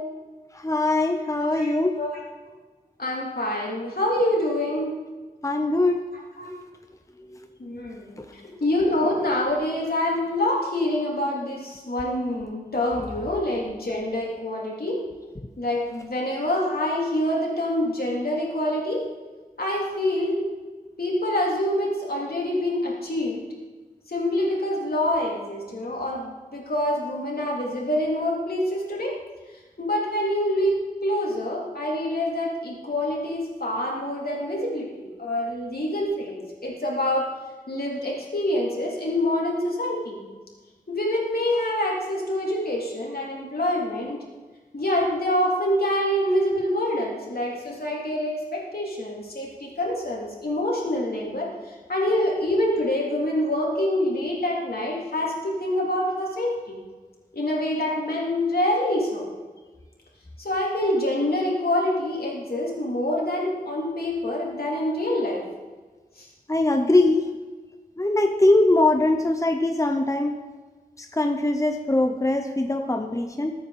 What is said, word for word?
Hi, how are you? I'm fine. How are you doing? I'm good. Hmm. You know, nowadays I'm not hearing about this one term, you know, like gender equality. Like, whenever I hear the term gender equality, I feel people assume it's already been achieved simply because law exists, you know, or because women are visible in workplaces today. But when you look closer, I realize that equality is far more than visibility or legal frames. It's about lived experiences in modern society. Women may have access to education and employment, yet they often carry invisible burdens like societal expectations, safety concerns, emotional labor, and e- even today, women working late at night has to think about her safety in a way that men rarely so. So I feel gender equality exists more than on paper than in real life. I agree. And I think modern society sometimes confuses progress with the completion.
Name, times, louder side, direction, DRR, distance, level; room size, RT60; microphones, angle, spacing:
voice 1, 0.5-2.0 5.4-6.0 7.3-7.4 8.2-8.3 66.5-67.3 68.0-70.4 71.0-73.5, left 2 dB, 20° left, 5 dB, 0.9 m, -22 dB
voice 2, 3.0-4.9 6.4-6.5 7.6-15.0 15.6-19.0 19.6-20.5 21.0-23.5 24.1-29.2 29.8-37.3 37.7-40.2 40.9-44.2 44.7-51.5 51.9-56.8 57.3-59.3 60.4-65.4 66.2-66.3, left 1 dB, 70° left, -3 dB, 3.6 m, -26 dB
20.5 x 9.1 x 4.4 m, 1.3 s
wide cardioid pair, 70°, 16 cm